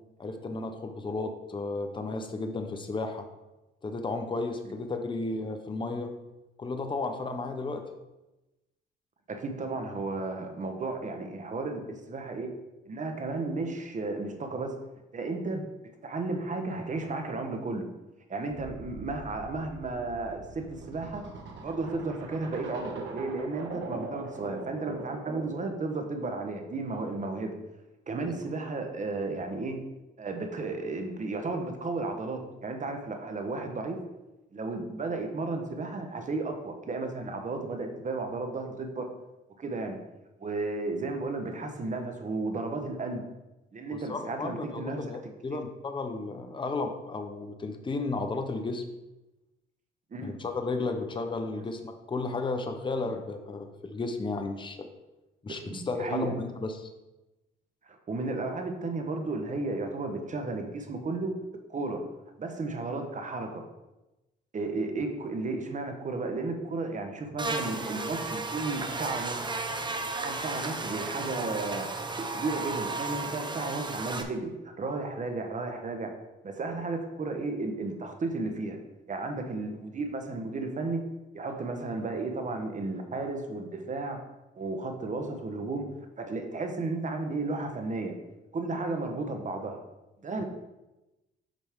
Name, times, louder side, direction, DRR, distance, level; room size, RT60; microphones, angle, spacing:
voice 1, 0.2-3.3 3.8-6.1 6.6-7.8 43.9-48.8 50.2-54.9 55.4-56.9, left 3 dB, 25° left, 5 dB, 0.8 m, -33 dB
voice 2, 9.3-12.5 12.9-14.7 15.1-15.7 16.0-17.8 18.3-21.2 21.6-27.6 28.1-29.8 30.2-34.0 34.5-39.1 39.6-40.0 40.4-43.2 43.7-45.3 50.1-50.4 51.5-51.6 53.1-53.2 55.5-56.3 57.8-61.3 61.7-62.0 62.4-63.6 64.5-69.5 70.1-74.5 74.8-76.1 76.4-78.8 79.1-81.0 81.3-84.2 84.6-85.9 86.2-88.1 88.5-89.8 90.2-90.4, right 3 dB, 40° right, 4 dB, 1.0 m, -33 dB
sound 1, 18.5-25.7, right 3 dB, 70° right, 1.2 m, -41 dB
Buzz, 67.4-74.2, right 3 dB, 25° right, 0.8 m, -34 dB
7.5 x 5.2 x 3.6 m, 1.0 s
cardioid pair, 90°, 20 cm